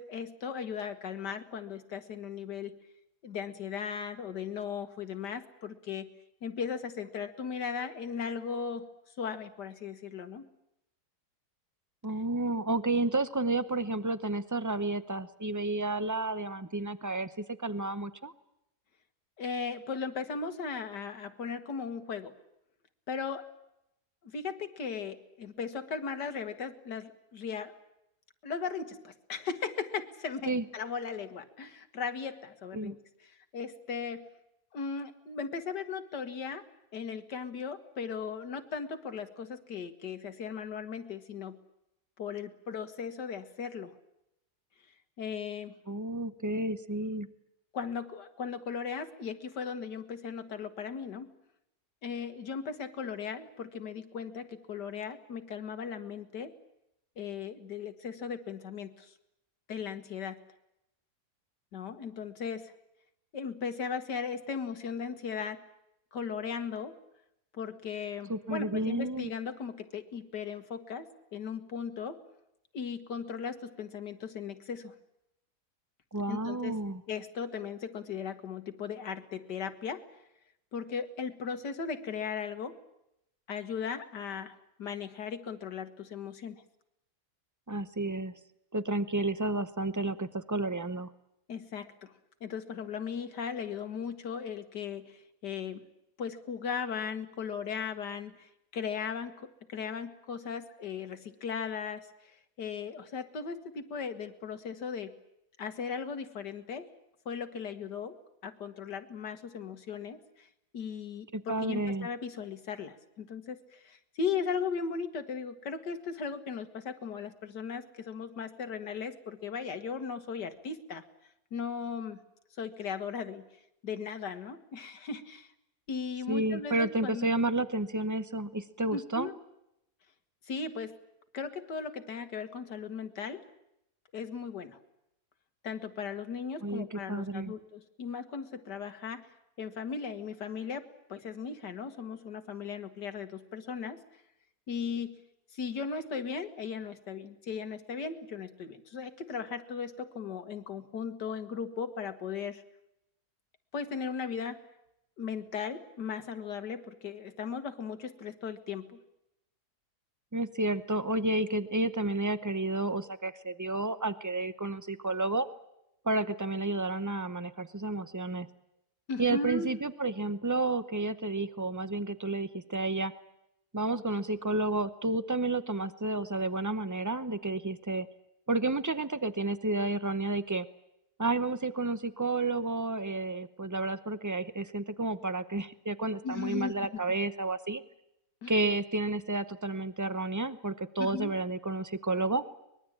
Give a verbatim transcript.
Esto ayuda a calmar cuando estás en un nivel de ansiedad o de enojo y demás, porque empiezas a centrar tu mirada en algo suave, por así decirlo, ¿no? Oh, okey, entonces, cuando ella, por ejemplo, tenía estas rabietas y veía la diamantina caer, ¿sí se calmaba mucho? Eh, pues lo empezamos a a a poner como un juego, pero fíjate que empezó a calmar las rabietas, las ria los berrinches, pues. Se me Sí. trabó la lengua. Rabietas o Sí. berrinches. Este, mm, empecé a ver notoría en el cambio, pero no tanto por las cosas que que se hacían manualmente, sino por el proceso de hacerlo. Eh Oh, okey, sí. Cuando co cuando coloreas, y aquí fue donde yo empecé a notarlo para mí, ¿no? Eh, yo empecé a colorear porque me di cuenta que colorear me calmaba la mente, eh, del exceso de pensamientos, de la ansiedad, ¿no? Entonces, empecé a vaciar esta emoción de ansiedad coloreando, porque, bueno, pues Superbién. investigando como que te hiperenfocas en un punto y controlas tus pensamientos en exceso. Entonces, Guau. esto también se considera como un tipo de arteterapia, porque el proceso de crear algo ayuda a manejar y controlar tus emociones. Así es, te tranquilizas bastante en lo que estás coloreando. Exacto. Entonces, por ejemplo, a mi hija le ayudó mucho el que, eh, pues, jugaban, coloreaban, creaban co creaban cosas, eh, recicladas, eh, o sea, todo este tipo de del proceso de hacer algo diferente fue lo que le ayudó a controlar más sus emociones, Qué y porque ya empezaba a padre. visualizarlas. Entonces, sí, es algo bien bonito, te digo, creo que esto es algo que nos pasa como a las personas que somos más terrenales, porque vaya, yo no soy artista, no soy creadora de de nada, ¿no? Y muchas Sí, pero veces te empezó a cuando llamar la atención eso, ¿y sí te Ujú. gustó? Sí, pues, creo que todo lo que tenga que ver con salud mental es muy bueno, tanto para los niños Oye, como qué para los padre. adultos, y más cuando se trabaja en familia, y mi familia, pues, es mi hija, ¿no? Somos una familia nuclear de dos personas, y si yo no estoy bien, ella no está bien, si ella no está bien, yo no estoy bien. Entonces, hay que trabajar todo esto como en conjunto, en grupo, para poder, pues, tener una vida mental más saludable, porque estamos bajo mucho estrés todo el tiempo. Es cierto. Oye, y que ella también haya querido, o sea, que accedió a querer ir con un psicólogo para que también le ayudaran a manejar sus emociones. Y al Ujú. principio, por ejemplo, que ella te dijo, o más bien que tú le dijiste a ella: "Vamos con un psicólogo", ¿tú también lo tomaste, o sea, de buena manera? De que dijiste porque hay mucha gente que tiene esta idea errónea de que: "Ay, vamos a ir con un psicólogo", eh, pues, la verdad es porque hay es gente como para que ya cuando está muy mal de la cabeza o así, que tienen esta idea totalmente errónea, porque todos Ujú. deberían de ir con un psicólogo.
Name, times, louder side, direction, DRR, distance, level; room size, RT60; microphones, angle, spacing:
voice 1, 0.0-2.8 3.2-6.1 6.4-8.9 9.2-10.4 19.4-22.3 23.1-23.5 24.2-27.8 28.4-33.0 33.2-34.3 34.7-36.6 36.9-41.6 42.2-43.9 45.2-45.8 47.7-51.3 52.0-56.5 57.2-59.1 59.7-60.4 61.7-62.7 63.3-65.6 66.1-67.0 67.6-72.2 72.7-74.9 76.3-76.8 77.1-80.0 80.7-82.8 83.5-86.6 91.5-92.1 92.4-95.8 96.2-105.1 105.6-106.9 107.3-108.2 108.4-110.5 110.7-121.0 121.5-122.2 122.6-123.4 123.8-125.5 125.9-127.3 128.9-129.3 130.4-131.0 131.3-133.4 134.1-134.8 135.6-139.3 139.6-144.0 144.7-145.2 145.5-152.6 153.7-154.6 155.2-159.0 169.1-169.7 186.2-187.2 188.4-188.5 191.0-191.3, left 6 dB, 85° left, 9 dB, 2.2 m, -37 dB
voice 2, 12.0-18.3 30.5-30.6 32.7-32.9 45.9-47.3 68.3-69.3 76.1-77.0 87.7-88.3 88.7-91.1 111.3-112.1 126.3-129.3 136.6-137.5 160.3-165.5 166.0-168.5 169.2-173.1 173.7-178.1 178.5-180.7 181.2-187.8 188.5-192.4, right 2 dB, 20° right, 14 dB, 0.5 m, -31 dB
24.0 x 21.0 x 8.7 m, 0.83 s
omnidirectional pair, 1.8 m